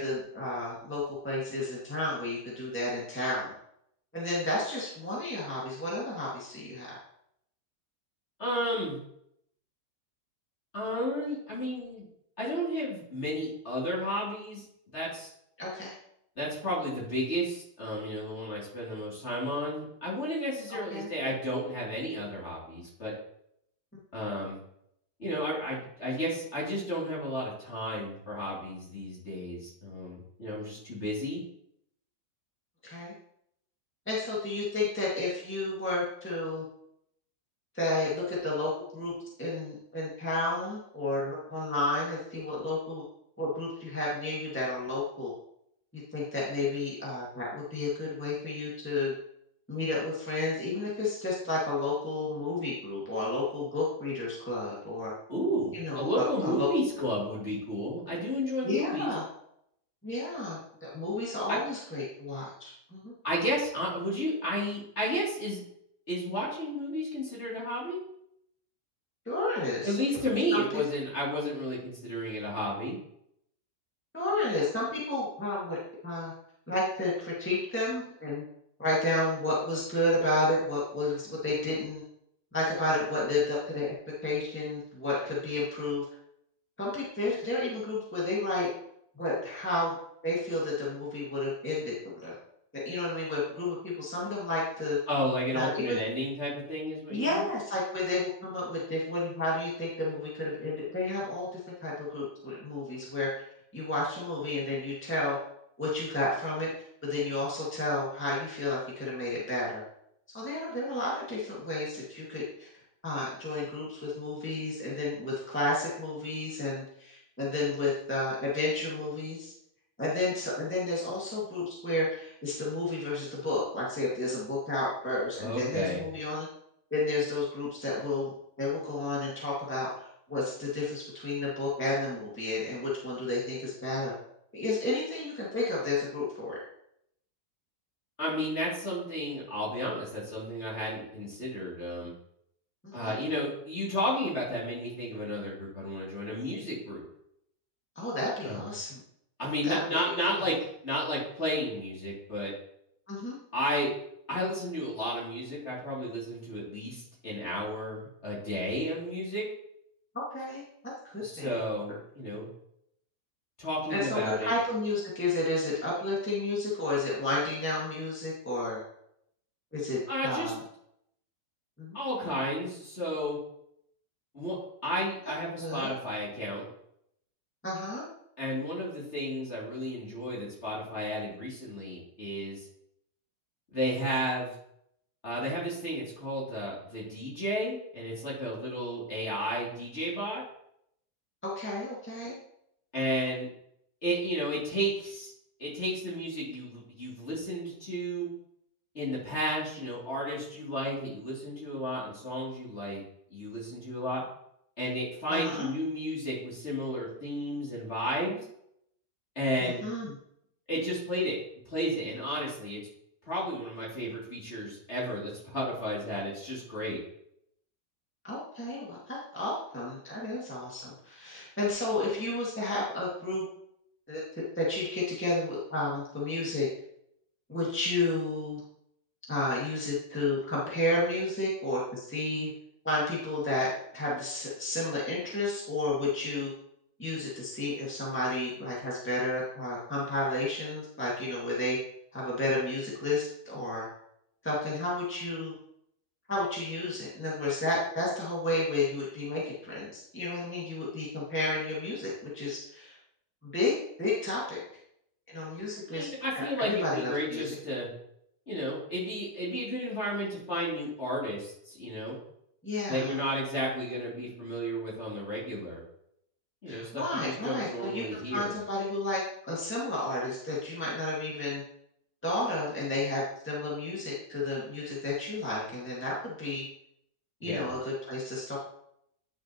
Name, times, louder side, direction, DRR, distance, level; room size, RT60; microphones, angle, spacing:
voice 1, 0.0-3.5 4.1-6.9 15.6-15.9 20.7-21.1 32.8-33.1 34.1-36.6 37.7-39.1 39.4-43.0 43.4-45.3 45.9-49.1 49.7-55.1 55.7-56.7 58.6-59.2 60.0-63.1 69.3-69.9 70.3-70.8 74.1-75.8 76.0-76.3 76.7-78.4 78.8-82.0 82.5-83.9 84.2-86.0 86.8-88.7 89.2-89.9 90.2-92.3 92.7-95.0 95.5-96.0 97.1-103.3 103.7-105.4 105.8-106.7 107.0-109.8 110.3-112.7 113.0-119.5 120.0-126.5 126.9-128.3 128.6-134.1 134.5-136.6 142.8-143.1 148.0-149.0 149.6-149.8 150.2-150.4 153.1-153.4 160.1-160.6 161.1-161.6 163.9-168.8 169.7-170.6 171.8-172.0 175.6-175.9 177.6-178.0 191.4-192.4 205.3-205.7 209.6-210.1 218.2-223.5 224.1-226.7 227.5-228.6 229.3-232.5 232.8-233.7 233.9-236.5 237.0-241.8 242.1-243.9 244.4-245.5 246.3-253.0 253.4-254.6 255.3-256.1 256.4-257.5 262.6-263.1 266.7-269.2 269.5-271.6 272.2-276.6 277.4-278.6, left 2 dB, 5° left, -6 dB, 2.1 m, -31 dB
voice 2, 8.4-9.0 10.7-12.0 12.4-14.6 14.9-15.3 16.4-23.1 24.1-24.6 25.2-31.4 55.3-59.1 61.5-61.6 63.2-65.6 66.1-68.0 69.8-73.0 95.1-97.4 125.4-126.0 138.2-142.1 142.9-147.0 148.4-148.6 149.4-150.5 150.8-152.5 153.5-153.9 154.3-159.5 161.2-162.5 163.6-164.5 170.1-170.5 171.9-173.4 174.3-174.6 174.8-176.7 178.4-182.6 183.7-184.5 185.2-190.4 192.9-193.5 194.0-195.3 195.6-198.3 198.9-203.0 203.3-204.2 204.8-208.4 209.4-209.8 210.7-211.4 211.7-212.8 213.3-217.0 255.9-257.9 258.5-262.2 262.9-265.8 266.6-268.5 277.4-277.6, equal, 40° left, -5 dB, 3.2 m, -33 dB
10.0 x 6.2 x 3.0 m, 0.72 s
omnidirectional pair, 1.8 m